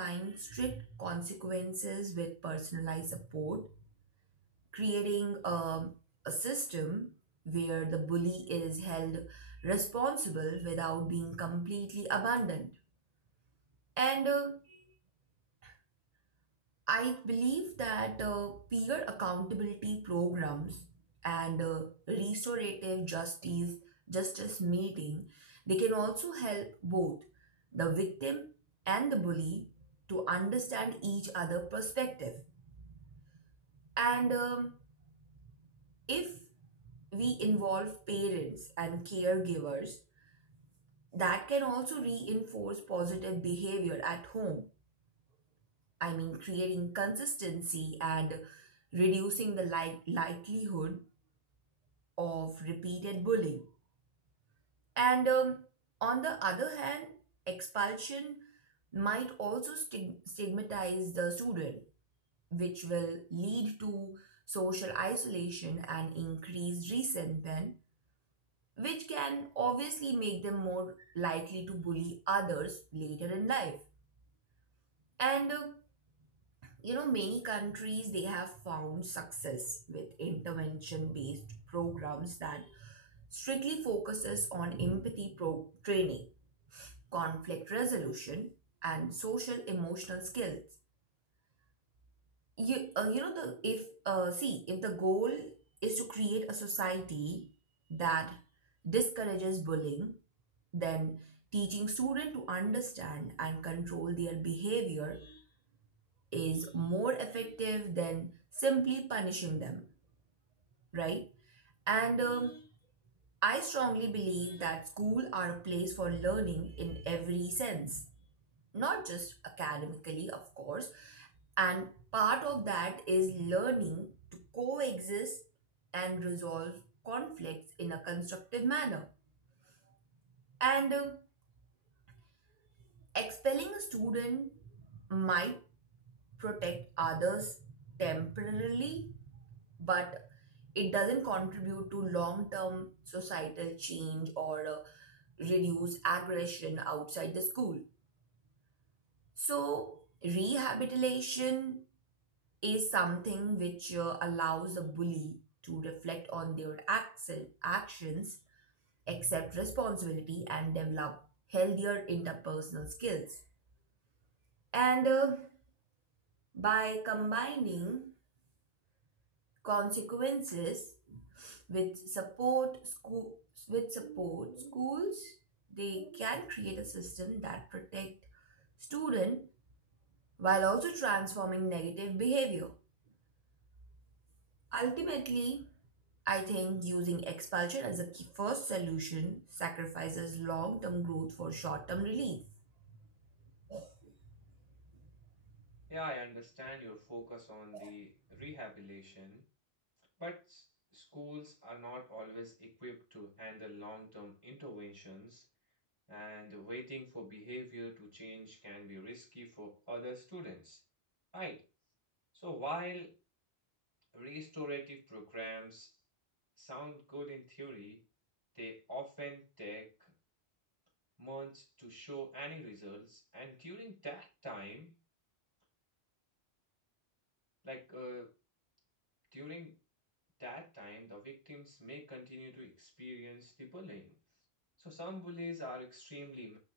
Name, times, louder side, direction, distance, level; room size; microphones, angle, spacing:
voice 1, 0.0-3.7 4.7-6.0 6.2-7.1 7.5-12.7 14.0-14.8 15.6-15.7 16.9-20.9 21.2-23.8 24.1-27.3 27.7-28.5 28.8-29.7 30.1-32.4 32.8-32.9 34.0-34.8 36.1-36.5 37.1-40.0 41.1-44.7 46.0-51.0 52.2-53.7 55.0-55.7 56.0-57.2 57.5-58.4 58.9-61.8 62.5-67.7 68.8-73.8 75.2-75.8 76.8-86.3 86.7-88.5 88.8-90.7 92.6-95.5 95.8-97.5 97.9-98.4 98.8-100.2 100.7-105.4 106.3-109.9 110.9-112.7 113.4-118.0 118.7-121.3 121.6-125.4 125.9-129.1 130.6-131.2 133.1-134.6 135.1-135.6 136.4-137.5 138.0-139.1 139.8-140.3 140.7-147.8 149.4-151.8 152.6-155.4 155.6-158.3 159.1-163.4 164.7-165.5 166.5-168.1 169.6-175.4 175.7-178.1 178.9-179.5 180.4-182.7 184.7-185.7 186.3-192.4 193.7-193.9 197.7-197.9, right 4 dB, 45° right, 0.8 m, -34 dB
voice 2, 195.9-199.4 200.2-200.7 200.9-205.4 206.1-210.8 211.3-211.6 212.3-213.1 214.1-215.9 216.6-218.0 218.5-220.1 221.2-224.9 227.6-228.3 229.3-229.7 230.4-234.1 234.8-236.6, equal, 20° right, 6.4 m, -45 dB
12.0 x 7.0 x 2.8 m
omnidirectional pair, 1.1 m